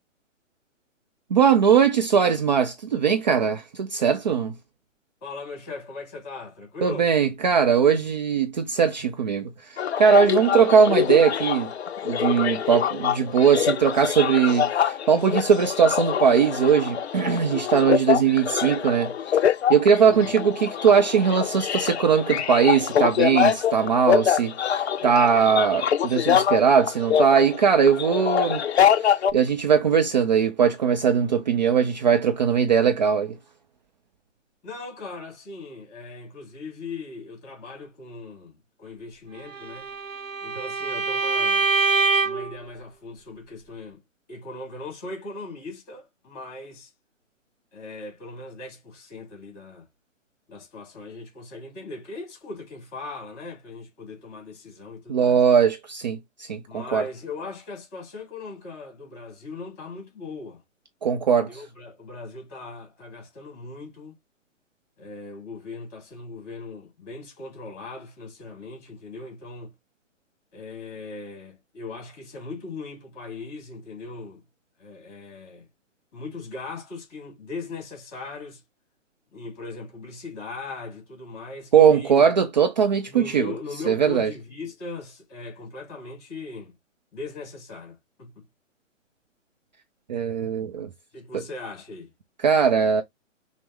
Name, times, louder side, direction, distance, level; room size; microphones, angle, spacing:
voice 1, 1.3-4.5 6.8-9.5 10.0-11.7 12.0-19.1 19.7-28.6 29.0-33.4 55.1-57.1 61.0-61.5 81.7-83.5 83.9-84.3 90.1-90.9 92.4-93.0, right 7 dB, 35° right, 0.5 m, -20 dB
voice 2, 5.2-7.1 10.3-10.5 20.0-20.3 31.2-31.3 34.6-39.9 40.4-41.7 42.2-44.0 44.3-46.9 47.7-49.9 50.5-55.4 56.7-60.6 61.3-64.1 65.0-69.7 70.5-74.4 74.8-75.7 76.1-78.6 79.3-82.3 83.1-86.7 87.1-88.4 91.1-92.1, left 3 dB, 30° left, 2.5 m, -39 dB
sound 1, 9.8-29.3, left 9 dB, 55° left, 0.5 m, -24 dB
Bowed string instrument, 39.5-42.5, right 3 dB, 90° right, 0.7 m, -24 dB
6.0 x 2.1 x 3.0 m
figure-of-eight pair, 135°, 39 cm